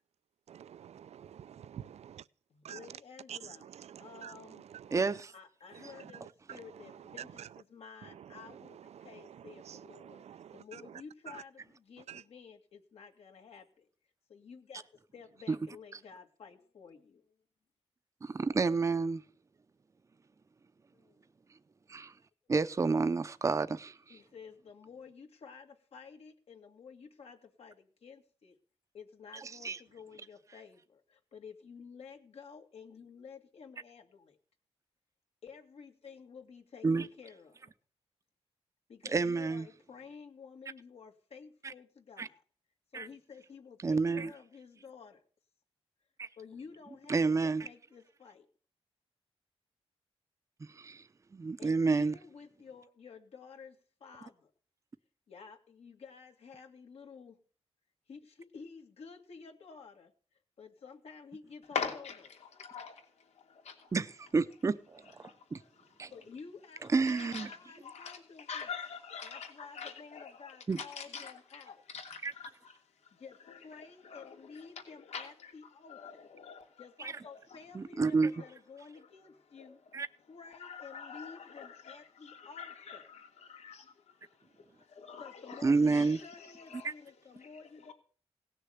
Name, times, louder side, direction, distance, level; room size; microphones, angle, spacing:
voice 1, 0.5-2.2 2.6-3.0 3.3-5.2 5.7-7.6 8.0-11.4 12.1-12.2, right 9 dB, 75° right, 0.6 m, -49 dB
voice 2, 2.6-3.7 4.0-4.6 5.3-13.9 14.3-17.3 18.3-18.4 20.9-21.2 24.1-28.6 28.9-34.4 35.4-37.7 38.9-42.4 42.9-45.3 46.4-48.5 51.6-54.5 55.3-57.4 58.1-60.1 60.6-62.1 66.1-68.7 69.2-71.8 73.1-76.2 76.8-79.8 80.3-83.0 85.2-87.9, left 5 dB, 65° left, 2.2 m, -52 dB
voice 3, 4.9-5.3 15.5-15.6 18.2-19.2 21.9-22.1 22.5-24.2 29.4-29.8 36.8-37.1 39.1-39.7 41.6-41.7 42.2-42.3 42.9-43.1 43.8-44.3 46.2-46.3 47.1-47.7 50.7-51.0 51.3-52.1 63.9-65.6 66.0-66.1 66.9-67.5 70.7-70.8 72.2-72.3 77.7-78.3 79.9-80.1 85.6-86.2 86.8-86.9, right 4 dB, 30° right, 0.7 m, -29 dB
voice 4, 61.7-62.2 62.5-63.9 65.2-66.1 67.1-67.5 67.8-71.4 71.6-75.5 75.9-76.8 77.5-77.6 78.3-78.5 78.9-79.1 79.6-79.9 80.5-86.9 87.4-87.6, left 6 dB, 90° left, 2.9 m, -45 dB
18.0 x 6.8 x 7.9 m
wide cardioid pair, 140°, 11 cm